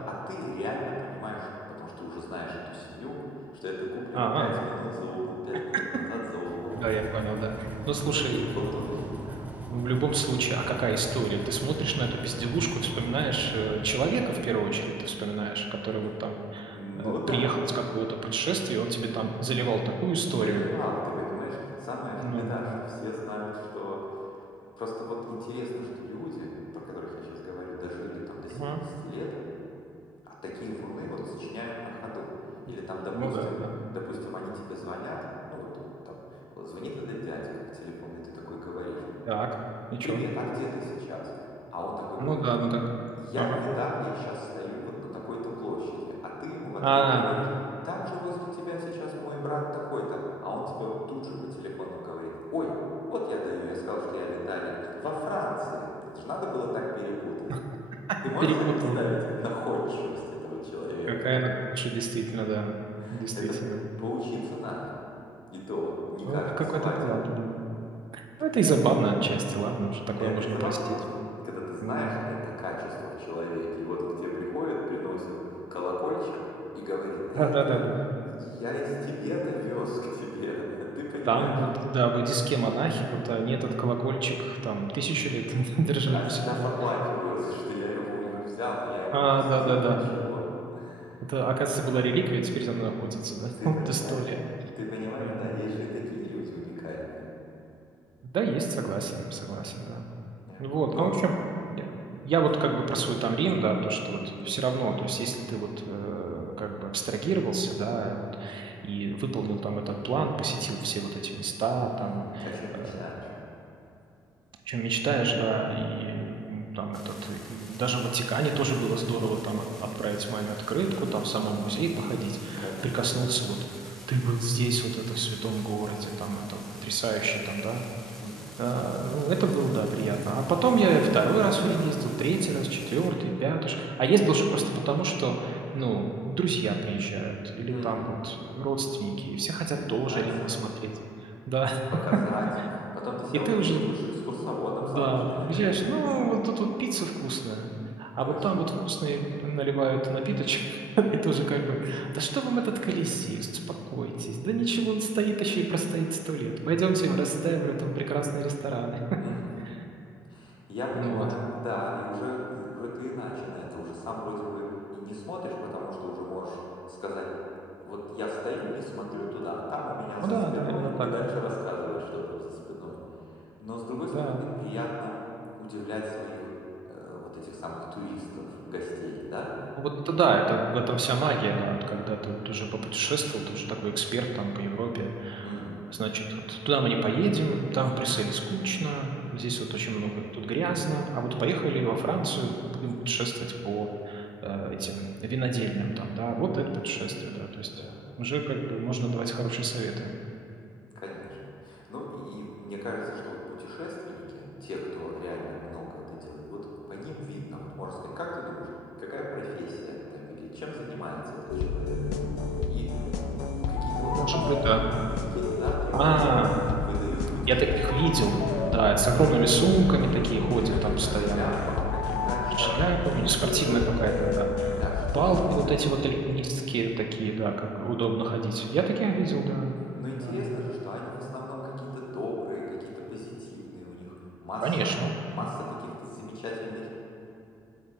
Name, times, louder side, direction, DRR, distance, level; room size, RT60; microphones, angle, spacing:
voice 1, 0.1-1.5 1.8-6.7 8.1-9.0 15.9-16.0 16.7-17.6 20.2-24.3 24.8-29.3 30.2-33.6 33.9-35.2 35.5-35.7 36.0-39.0 40.0-42.4 43.2-46.1 46.4-47.4 47.8-52.7 53.1-55.9 56.1-57.5 58.2-61.3 63.0-63.6 64.0-64.9 65.5-67.0 70.2-76.4 76.7-77.8 78.2-81.5 86.1-90.4 90.7-91.3 93.6-94.2 94.8-97.3 100.5-101.1 112.0-113.3 122.6-123.2 128.2-128.4 137.7-138.2 139.8-140.5 142.0-145.8 148.2-148.5 159.2-159.6 160.3-167.2 167.8-175.1 175.6-176.5 176.9-179.5 185.4-185.8 189.7-189.8 197.8-198.0 200.9-206.6 206.9-208.7 209.0-212.0 212.7-212.9 213.3-214.6 215.3-216.3 216.8-217.7 220.7-222.7 223.2-223.8 224.7-225.9 229.9-234.9 235.3-236.9, left 1 dB, 50° left, -2 dB, 1.4 m, -35 dB
voice 2, 4.1-4.5 6.7-8.4 9.7-20.6 22.2-22.5 28.5-28.8 33.1-33.7 39.3-39.6 40.1-40.2 42.2-42.8 43.4-43.6 46.8-47.2 57.5-57.6 58.1-58.5 58.8-59.1 61.1-62.7 63.1-63.8 66.3-66.6 67.0-67.6 68.1-70.8 71.8-72.1 77.4-77.9 81.3-86.7 89.1-90.0 91.3-94.4 95.2-95.5 98.3-100.0 100.6-101.3 101.8-101.9 102.1-112.5 114.7-127.8 128.6-140.9 141.2-141.8 143.5-143.8 144.8-147.7 148.0-159.0 159.6-159.8 161.0-161.3 170.2-171.1 174.1-174.4 179.8-185.6 185.9-197.7 198.2-200.1 214.0-214.9 215.9-216.6 217.5-218.4 218.6-221.5 222.6-224.8 225.1-229.8 230.2-230.4 234.6-235.1, right 4 dB, 50° right, 5 dB, 0.6 m, -28 dB
sound 1, 6.4-14.4, right 1 dB, 15° right, 0.8 m, -39 dB
sound 2, 116.9-133.1, equal, 5° left, 1.2 m, -48 dB
sound 3, 211.5-225.8, left 5 dB, 70° left, 0.4 m, -30 dB
8.0 x 3.5 x 6.5 m, 2.6 s
figure-of-eight pair, 40°, 11 cm